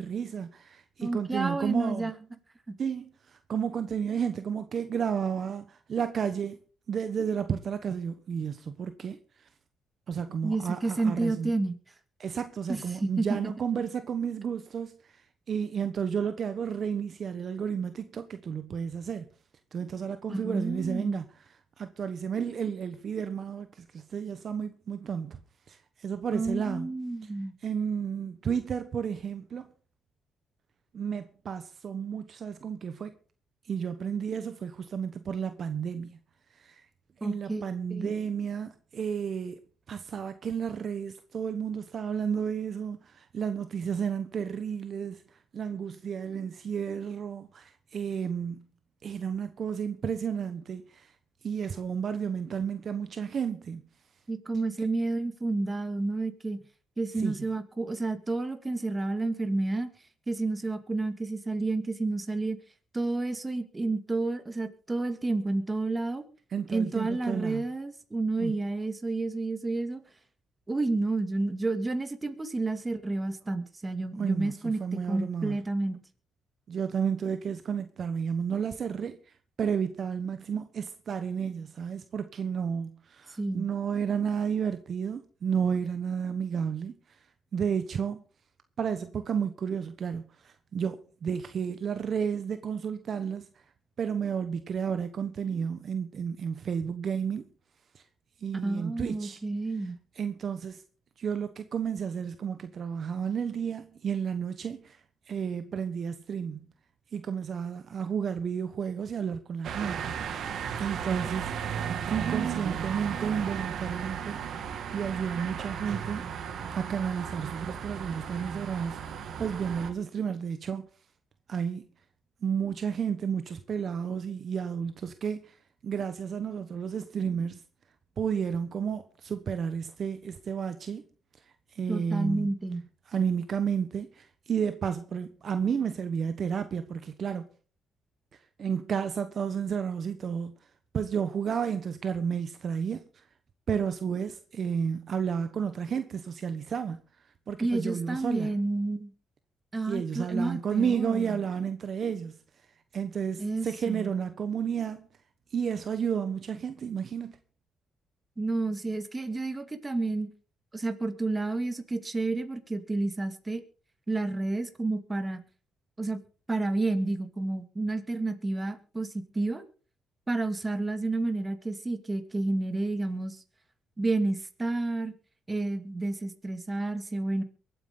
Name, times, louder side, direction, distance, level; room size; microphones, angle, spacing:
voice 1, 0.0-2.1 2.8-6.6 6.9-9.2 10.1-11.5 12.2-14.9 15.5-19.2 19.7-21.2 21.8-25.4 25.7-26.9 27.6-29.7 30.9-33.1 33.7-36.1 36.6-36.8 37.2-39.6 39.9-45.2 45.5-48.7 49.0-51.1 51.4-53.8 54.8-54.9 57.2-57.4 66.5-67.6 68.4-68.6 74.2-75.6 76.7-79.2 79.6-86.9 87.5-88.2 88.8-93.5 94.0-97.5 97.9-98.0 98.4-99.4 100.2-100.8 101.2-105.0 105.3-106.7 107.1-111.5 112.1-114.4 114.9-116.4 116.7-119.0 119.4-120.9 121.5-121.9 122.4-125.5 125.8-127.6 128.2-131.0 131.7-132.5 133.1-137.5 138.6-140.5 140.9-143.2 143.7-147.0 147.5-148.5 149.8-152.4 152.9-155.1 155.5-157.4, right 7 dB, 55° right, 1.1 m, -32 dB
voice 2, 1.0-2.1 10.4-11.8 12.7-13.5 20.3-21.2 26.3-27.5 37.2-37.6 37.9-38.1 54.3-56.6 57.0-59.9 60.3-62.6 62.9-66.3 66.7-70.0 70.7-74.8 75.1-76.0 83.4-83.6 98.6-100.0 131.9-132.9 147.6-149.1 149.7-151.4 153.4-154.1 158.4-160.3 160.7-163.6 164.1-165.4 166.0-166.2 166.5-169.6 170.3-173.4 174.0-175.1 175.5-177.4, right 2 dB, 20° right, 2.3 m, -30 dB
sound 1, 109.6-119.9, right 8 dB, 70° right, 2.1 m, -35 dB
23.0 x 9.3 x 3.9 m
cardioid pair, 90°, 0 cm